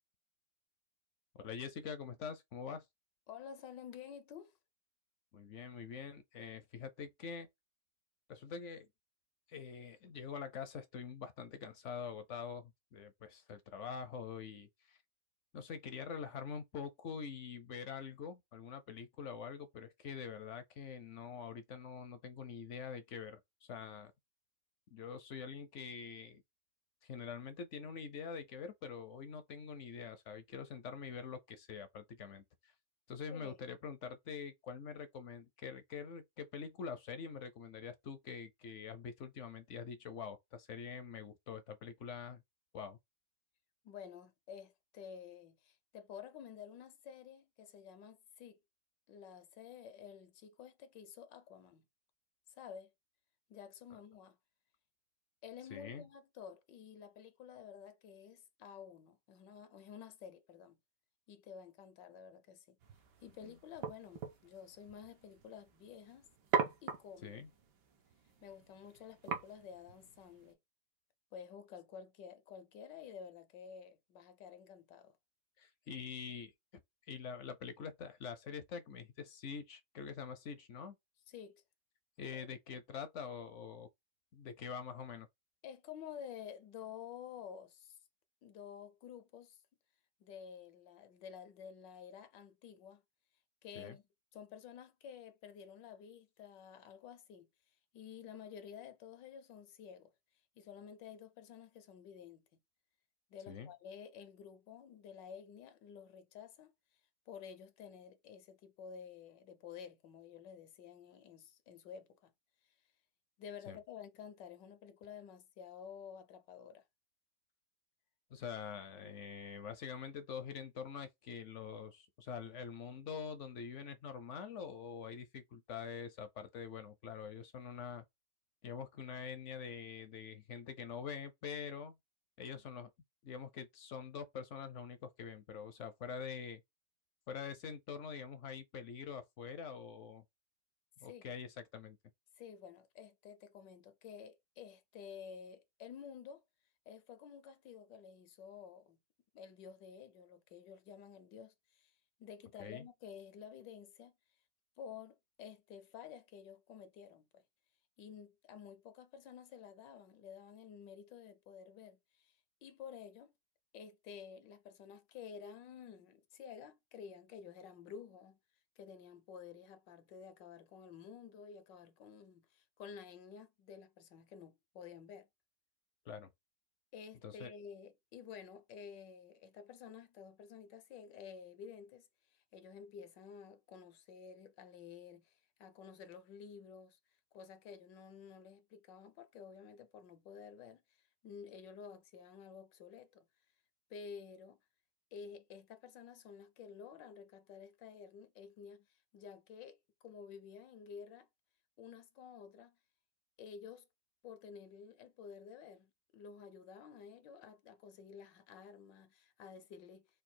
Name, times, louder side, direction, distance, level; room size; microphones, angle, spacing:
voice 1, 1.4-2.8 5.3-7.5 8.3-8.9 9.5-15.0 15.5-24.1 24.9-26.4 27.0-32.7 33.1-42.4 42.7-43.0 55.7-56.1 63.4-63.5 67.2-67.5 75.6-76.5 77.1-81.0 82.2-83.9 84.3-85.3 93.7-94.0 103.5-103.7 113.7-113.8 118.3-128.0 128.6-132.0 132.4-132.9 133.2-136.6 137.3-140.2 141.0-142.0 152.6-152.9 176.1-176.3 177.2-177.5, left 6 dB, 65° left, 0.8 m, -45 dB
voice 2, 3.3-4.5 33.3-33.6 43.8-48.6 49.1-51.8 52.5-52.9 53.5-54.4 55.4-60.8 61.3-62.8 63.2-66.3 66.8-67.3 68.4-70.6 71.3-75.2 81.3-81.6 82.3-82.8 85.6-88.0 88.4-89.6 90.2-93.0 93.6-94.0 94.3-97.5 97.9-100.1 100.6-102.6 103.3-106.7 107.3-112.3 112.6-112.7 113.4-116.8 141.0-141.3 142.4-146.4 146.9-149.0 149.3-151.9 152.2-154.2 154.8-157.4 158.0-163.3 163.7-168.4 168.8-175.3 176.9-187.0 187.3-193.3 193.9-194.6 195.1-199.8 200.0-201.3 201.8-202.8 203.4-203.9 204.2-210.1, left 7 dB, 90° left, 1.5 m, -52 dB
sound 1, 62.8-70.5, right 6 dB, 75° right, 1.6 m, -42 dB
5.0 x 2.4 x 4.4 m
omnidirectional pair, 1.9 m